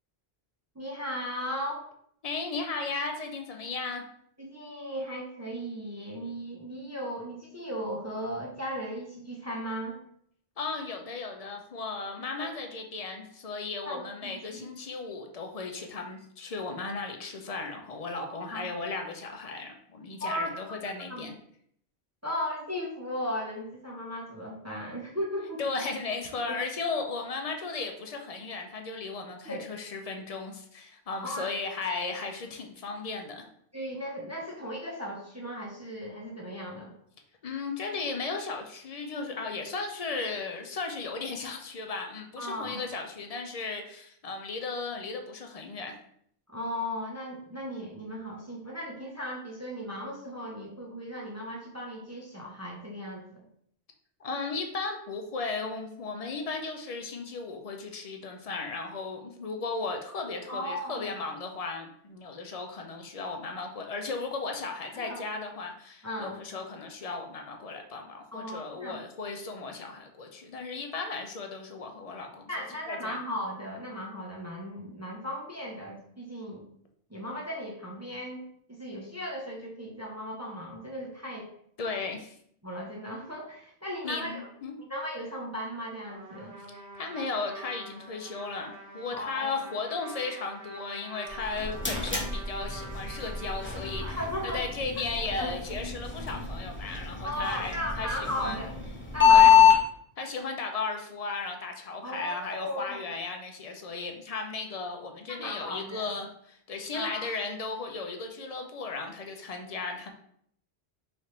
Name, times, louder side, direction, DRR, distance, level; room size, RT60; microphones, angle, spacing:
voice 1, 0.8-1.9 4.4-10.0 12.2-12.5 13.9-14.6 18.2-18.3 18.5-18.7 20.2-20.8 21.1-21.3 22.2-25.6 26.5-26.6 29.4-29.6 31.2-31.5 33.7-36.9 42.4-42.8 46.5-53.4 60.5-61.1 64.9-65.2 66.0-66.4 68.3-69.0 72.5-76.6 77.1-81.5 82.6-84.4 84.9-86.6 89.1-89.5 94.0-94.7 95.1-95.6 97.2-98.8 99.1-99.7 102.0-103.0 105.3-106.1 106.9-107.3, equal, 25° right, -2 dB, 0.4 m, -36 dB
voice 2, 2.2-4.0 10.6-21.3 25.6-33.5 37.4-46.0 54.2-72.5 72.9-73.2 81.8-82.4 84.0-84.8 86.7-98.6 99.3-99.7 100.2-110.1, left 4 dB, 55° left, 3 dB, 0.4 m, -36 dB
Trumpet, 86.1-94.6, right 2 dB, 60° right, 1.0 m, -46 dB
sound 1, 91.3-99.8, left 8 dB, 15° left, 0.6 m, -25 dB
3.1 x 2.5 x 4.2 m, 0.68 s
omnidirectional pair, 1.1 m